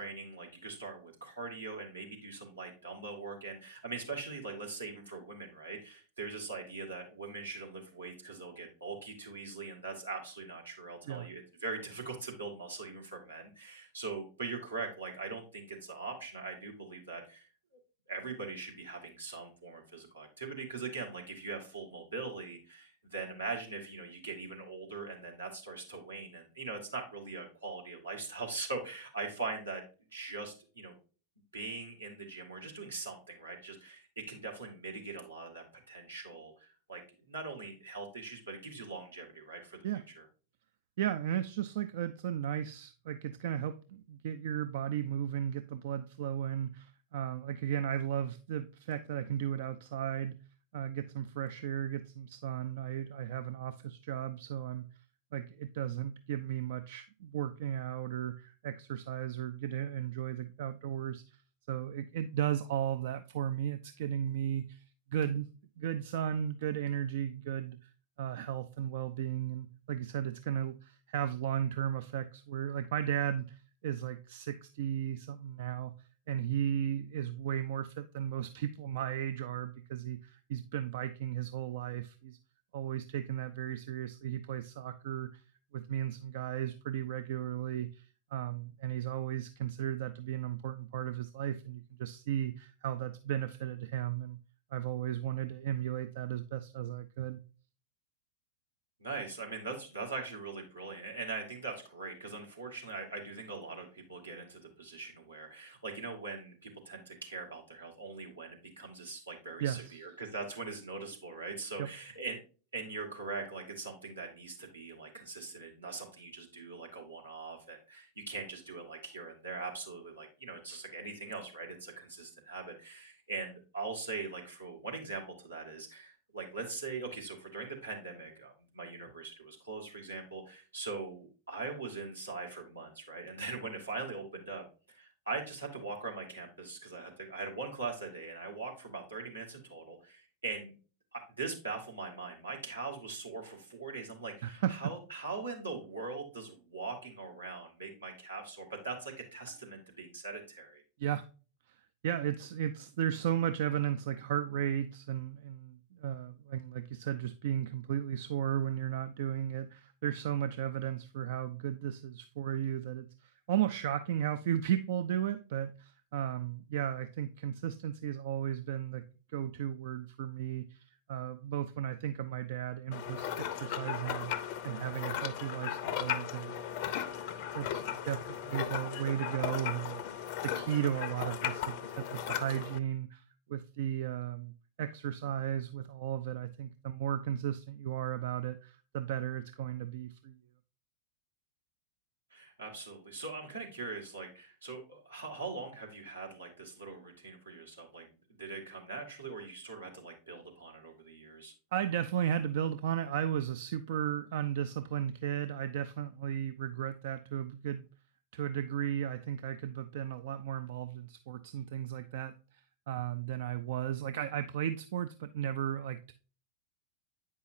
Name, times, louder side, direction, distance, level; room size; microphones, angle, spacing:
voice 1, 0.0-17.5 18.1-29.8 30.1-30.9 31.5-39.8 40.2-40.3 99.0-112.4 112.7-140.7 141.1-150.8 192.3-198.1 198.4-201.5, right 4 dB, 80° right, 1.7 m, -41 dB
voice 2, 41.0-50.4 50.7-54.9 55.3-61.4 61.7-64.8 65.1-65.5 65.8-67.9 68.2-75.9 76.3-82.4 82.7-85.4 85.7-94.4 94.7-97.4 109.6-110.0 111.8-111.9 144.4-144.9 151.0-151.3 151.7-169.0 169.3-174.3 174.6-176.7 177.3-180.0 180.4-183.2 183.5-184.5 184.8-190.4 201.7-207.9 208.3-212.6 212.9-216.1, right 10 dB, 55° right, 0.3 m, -35 dB
sound 1, 172.9-182.8, left 10 dB, 45° left, 0.5 m, -37 dB
8.5 x 5.4 x 2.6 m
figure-of-eight pair, 90°, 0 cm